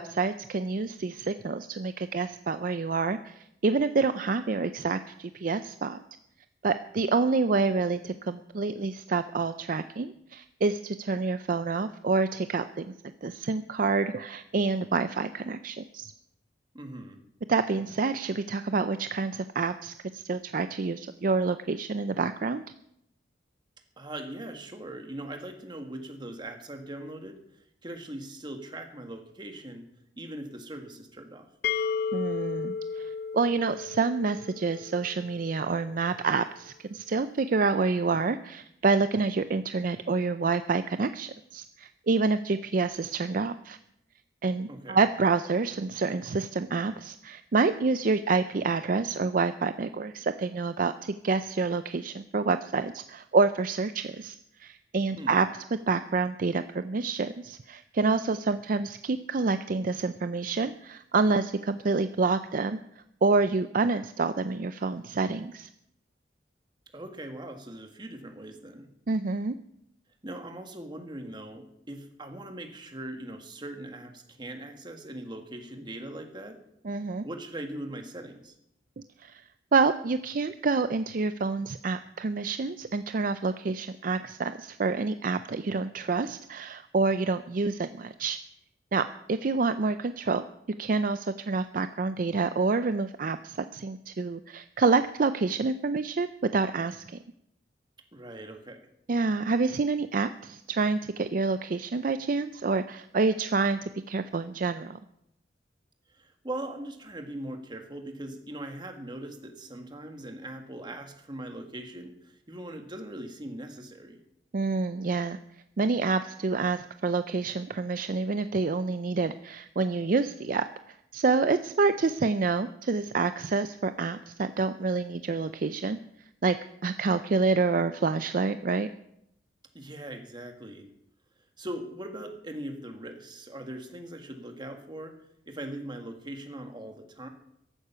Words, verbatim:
Websites can use these signals to make a guess about where you are, even if they don't have your exact G P S spot. But the only way really to completely stop all tracking is to turn your phone off or take out things like the SIM card and Wi-Fi connections. Hmm. With that being said, should we talk about which kinds of apps could still try to use your location in the background? Uh, yeah, sure. You know, I'd like to know which of those apps I've downloaded could actually still track my location, even if the service is turned off. Hmm. Well, you know, some messages, social media, or map apps can still figure out where you are by looking at your internet or your Wi Fi connections, even if G P S is turned off. And Okay. web browsers and certain system apps might use your I P address or Wi Fi networks that they know about to guess your location for websites or for searches. And Hmm. apps with background data permissions can also sometimes keep collecting this information unless you completely block them or you uninstall them in your phone settings. Okay, wow. So there's a few different ways then. Hmm. Now, I'm also wondering though, if I want to make sure, you know, certain apps can't access any location data like that, Hmm. what should I do with my settings? Well, you can go into your phone's app permissions and turn off location access for any app that you don't trust or you don't use it much. Now, if you want more control, you can also turn off background data or remove apps that seem to collect location information without asking. Right, okay. Yeah, have you seen any apps trying to get your location by chance, or are you trying to be careful in general? Well, I'm just trying to be more careful because, you know, I have noticed that sometimes an app will ask for my location, even when it doesn't really seem necessary. Mm, yeah, many apps do ask for location permission, even if they only need it when you use the app. So it's smart to say no to this access for apps that don't really need your location, like a calculator or a flashlight, right? Yeah, exactly. So, what about any of the risks? Are there things I should look out for if I leave my location on all the time?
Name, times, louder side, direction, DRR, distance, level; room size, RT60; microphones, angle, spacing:
voice 1, 0.0-6.0 6.6-12.9 13.2-16.1 17.5-22.6 32.1-43.8 44.4-55.5 55.9-62.8 63.2-65.7 69.1-69.6 76.8-77.3 79.2-79.4 79.7-88.4 88.9-90.4 90.8-97.0 99.1-105.0 114.5-115.4 115.8-126.0 126.4-126.6 126.8-128.9, right 4 dB, 50° right, 11 dB, 0.5 m, -27 dB
voice 2, 16.7-17.2 24.0-27.4 27.8-29.9 30.2-31.5 44.7-45.0 55.2-55.4 66.9-68.9 70.2-76.6 77.2-78.6 98.1-98.8 106.1-114.2 129.7-130.9 131.6-135.1 135.5-137.3, right 1 dB, 25° right, 5 dB, 1.8 m, -40 dB
sound 1, 31.6-35.4, left 5 dB, 60° left, 0.7 m, -33 dB
15.0 x 11.5 x 5.7 m, 0.78 s
head